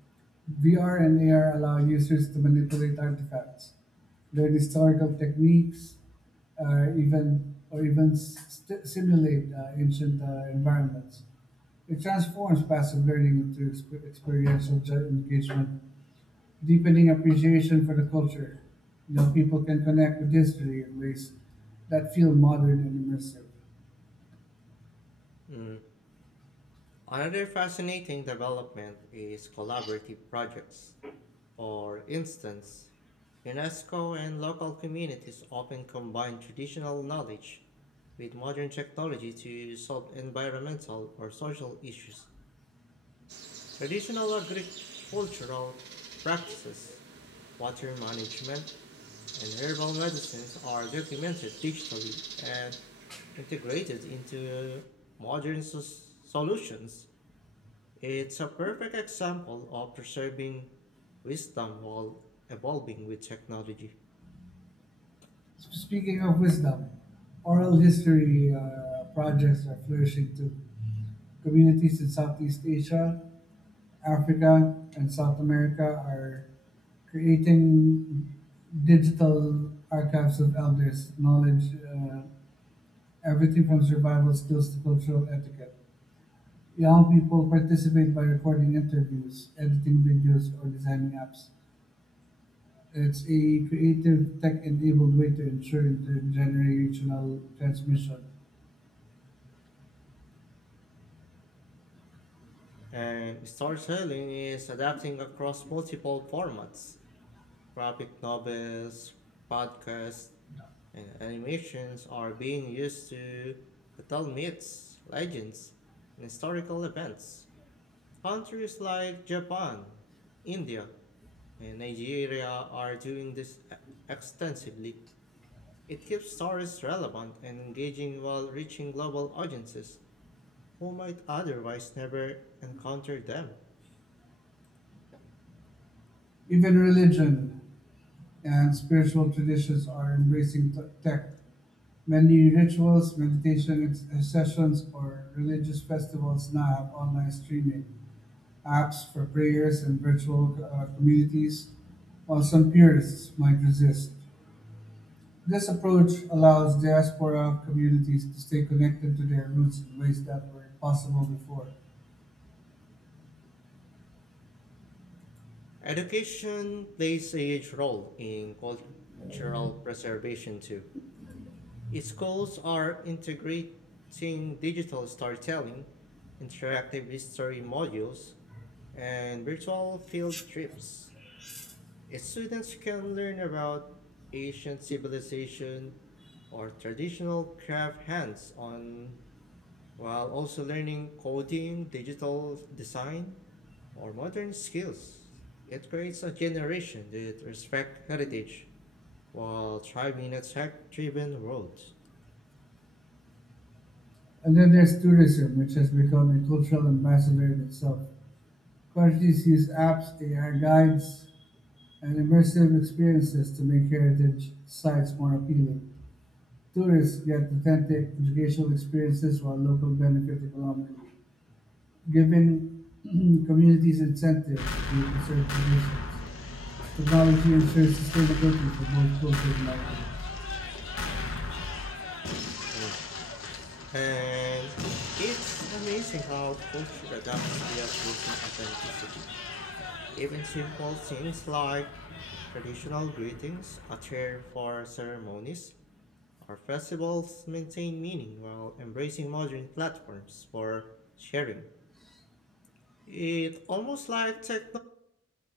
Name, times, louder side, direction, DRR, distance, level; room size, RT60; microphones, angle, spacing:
voice 1, 0.5-3.4 4.3-5.7 6.6-7.5 7.7-8.4 8.7-11.0 11.9-15.7 16.6-18.5 19.1-21.3 21.9-23.4 29.8-29.9 53.1-53.2 65.7-66.9 67.4-71.1 71.4-73.2 74.0-76.4 77.1-78.3 78.7-82.3 83.2-85.7 86.8-91.3 92.9-98.2 110.5-110.6 136.5-137.5 138.4-141.2 142.1-147.8 148.6-151.6 152.3-154.1 155.5-161.7 169.2-169.7 171.3-171.4 171.8-172.0 180.3-180.4 181.4-181.6 204.4-208.0 208.9-211.1 212.0-214.5 214.7-215.8 216.7-221.1 222.1-222.6 223.0-226.0 227.0-229.9, equal, ahead, 6 dB, 1.0 m, -23 dB
voice 2, 25.5-25.8 27.1-30.9 31.6-32.8 33.4-37.6 38.2-42.2 43.8-44.7 45.1-45.7 46.2-47.0 47.6-48.7 49.3-52.7 53.4-54.8 55.2-57.0 58.0-60.7 61.2-62.2 62.5-63.9 102.9-106.9 107.8-109.1 109.5-110.2 110.9-113.6 114.1-115.7 116.2-117.4 118.2-120.0 120.4-120.9 121.6-123.5 124.1-124.9 125.9-130.0 130.8-132.4 132.6-133.5 165.8-168.8 169.3-170.8 171.9-173.7 174.1-175.8 176.4-178.3 178.9-181.1 182.1-183.8 184.3-185.9 186.5-189.2 190.0-193.4 194.0-195.2 195.7-198.6 199.3-201.9 232.7-232.9 233.9-234.7 235.2-239.2 240.1-241.9 242.5-245.7 246.5-250.8 251.2-251.6 253.1-254.8, left 2 dB, 35° left, 8 dB, 0.7 m, -35 dB
sound 1, 43.3-54.8, right 6 dB, 50° right, 1.5 m, -44 dB
sound 2, 224.6-244.5, left 3 dB, 75° left, 1.2 m, -36 dB
21.5 x 7.7 x 2.7 m, 0.76 s
head